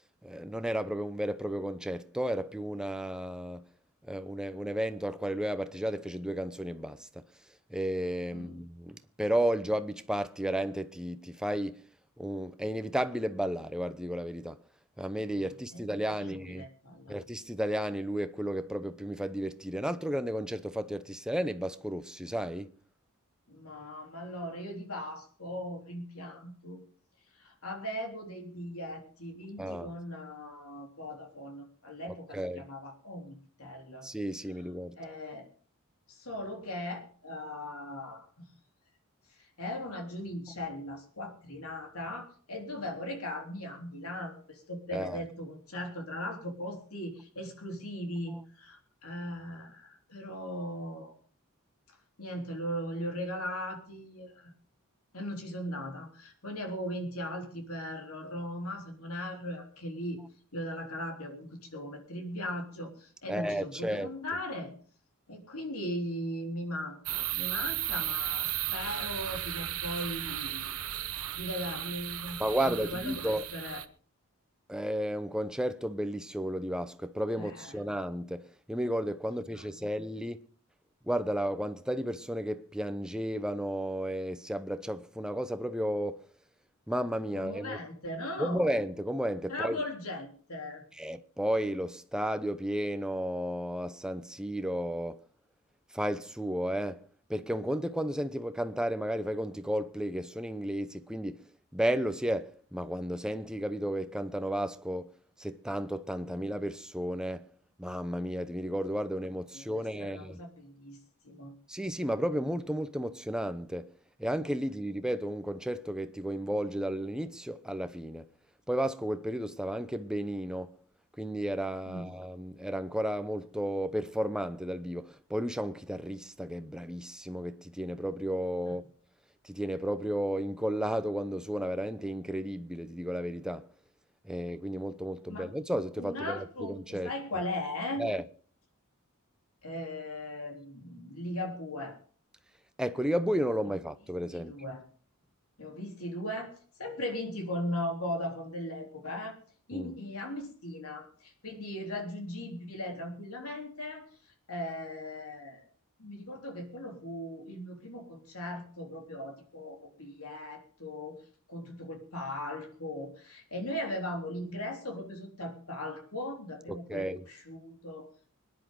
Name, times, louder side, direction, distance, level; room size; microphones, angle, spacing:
voice 1, 0.2-3.7 4.1-7.2 7.7-11.8 12.2-14.6 15.0-16.7 17.1-22.7 29.6-29.9 32.3-32.7 34.0-35.0 44.9-45.2 63.3-64.1 72.4-73.4 74.7-80.4 81.0-86.2 86.9-87.8 88.4-89.8 91.0-95.2 95.9-101.4 101.7-105.1 105.4-107.5 107.8-110.4 111.7-113.9 114.2-118.3 118.7-120.7 121.2-128.9 129.4-133.7 134.2-137.1 138.0-138.2 142.8-144.5 149.7-149.9 166.7-167.2, equal, 5° right, 0.8 m, -33 dB
voice 2, 16.2-17.2 23.5-26.8 27.4-34.1 35.0-35.5 36.1-38.5 39.4-51.1 52.2-54.5 55.1-60.2 60.5-64.7 65.3-70.7 71.4-73.8 77.4-77.8 79.5-79.7 87.4-88.7 89.5-90.8 109.5-111.0 111.2-111.5 121.9-122.1 128.6-128.8 135.3-135.5 136.0-138.1 139.6-142.0 143.7-143.8 144.3-144.8 145.6-149.4 149.7-154.1 154.5-155.7 156.0-161.2 161.5-168.1, left 1 dB, 75° left, 3.6 m, -38 dB
sound 1, 67.1-73.9, right 13 dB, 75° right, 1.1 m, -35 dB
25.0 x 10.5 x 3.8 m
head